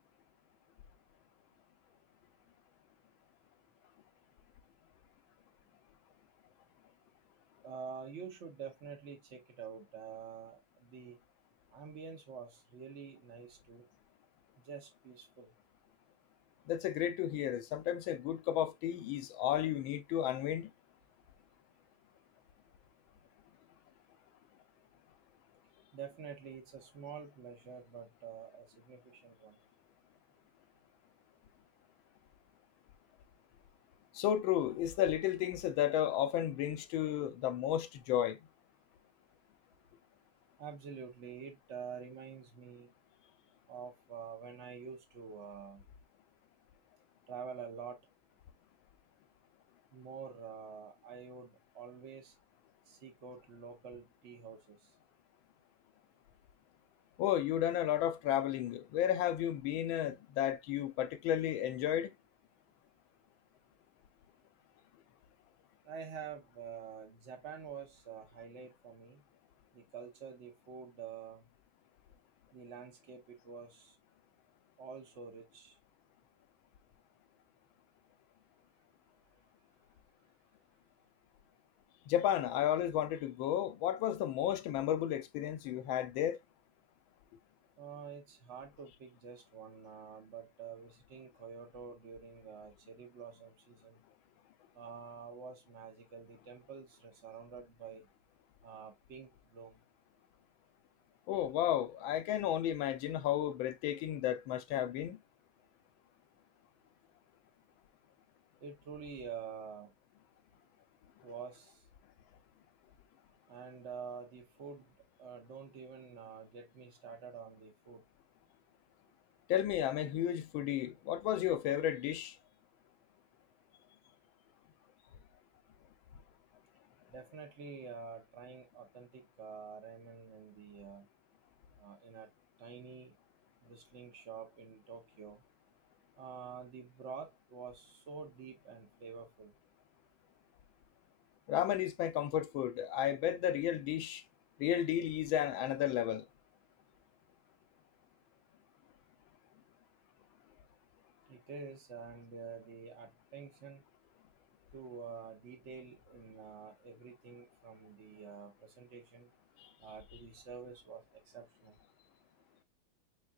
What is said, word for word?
Uh, you should definitely check it out. Uh, the ambience was really nice too, just peaceful. That's a great to hear. Sometimes a good cup of tea is all you need to unwind. Definitely, it's a small pleasure, but uh, a significant one. So true. It's the little things that uh, often brings to the most joy. Absolutely, it uh, reminds me of uh, when I used to uh, travel a lot more. Uh, I would always seek out local tea houses. Oh, you've done a lot of traveling. Where have you been uh, that you particularly enjoyed? I have uh, Japan was a highlight for me. The culture, the food, uh, the landscape. It was also rich. Japan, I always wanted to go. What was the most memorable experience you had there? Uh, it's hard to pick just one, uh, but uh, visiting Kyoto during uh, cherry blossom season uh, was magical. The temples were surrounded by uh, pink bloom. Oh, wow. I can only imagine how breathtaking that must have been. It truly uh, was, and uh, the food. Uh, don't even uh, get me started on the food. Tell me, I'm a huge foodie. What was your favorite dish? Definitely uh, trying authentic uh, ramen in the uh, uh, in a tiny bristling shop in Tokyo. Uh, the broth was so deep and flavorful. Ramen is my comfort food. I bet the real dish, real deal is an another level. It is, and uh, the attention to uh, detail in uh, everything from the uh, presentation uh, to the service was exceptional.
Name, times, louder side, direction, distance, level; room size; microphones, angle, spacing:
voice 1, 7.6-11.2 11.7-13.9 14.6-15.5 25.9-29.6 40.6-42.9 43.7-45.8 47.3-48.0 49.9-52.3 52.9-54.8 65.8-69.2 69.7-71.4 72.5-74.0 74.8-75.8 87.8-94.0 94.7-98.1 98.6-99.7 108.6-109.9 111.2-111.8 113.5-114.9 115.2-118.0 127.1-131.1 131.8-132.3 132.6-133.1 133.6-135.4 136.2-139.5 151.3-153.8 154.7-159.3 159.8-161.0 161.3-161.7, right 6 dB, 65° right, 0.7 m, -48 dB
voice 2, 16.7-20.7 34.1-38.4 57.2-62.1 82.1-86.4 101.3-105.2 119.5-122.3 141.5-144.2 144.6-146.2 159.6-159.7, left 11 dB, 75° left, 1.4 m, -33 dB
5.2 x 3.5 x 2.2 m
omnidirectional pair, 2.2 m